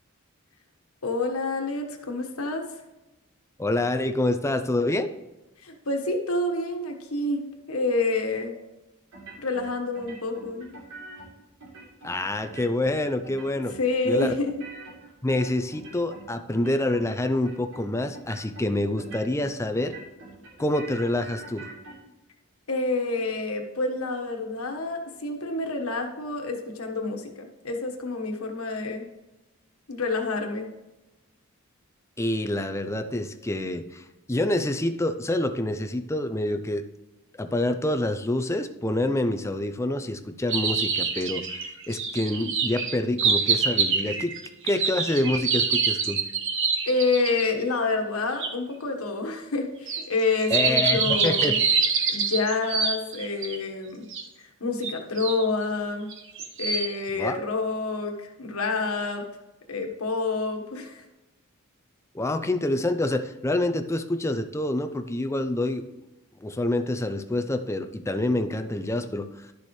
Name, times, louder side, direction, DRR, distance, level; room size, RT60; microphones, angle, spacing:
voice 1, 1.0-2.7 5.6-7.4 7.7-8.5 9.4-10.8 13.8-14.6 22.7-29.1 29.9-30.7 46.9-51.6 52.1-54.1 54.4-56.1 56.6-59.2 59.7-61.0, left 3 dB, 85° left, 3 dB, 1.4 m, -28 dB
voice 2, 3.6-5.1 12.0-13.8 14.1-14.3 15.2-20.0 20.6-21.7 32.2-36.8 37.4-41.6 41.9-44.3 44.6-46.2 50.5-51.6 57.1-57.4 62.1-65.8 66.4-69.3, left 1 dB, 15° left, 8 dB, 0.5 m, -27 dB
sound 1, 9.1-9.7 9.9-11.3 11.6-12.1 12.4-13.0 13.2-13.8 14.1-16.3 16.5-17.1 17.3-17.8 18.1-18.7 19.0-19.5 19.8-21.9, right 3 dB, 85° right, 3.3 m, -44 dB
sound 2, 40.5-47.5 48.4-48.5 49.9-53.6 54.1-54.2 54.8-55.4 56.1-56.9, right 5 dB, 60° right, 1.0 m, -25 dB
11.5 x 6.9 x 3.2 m, 1.0 s
head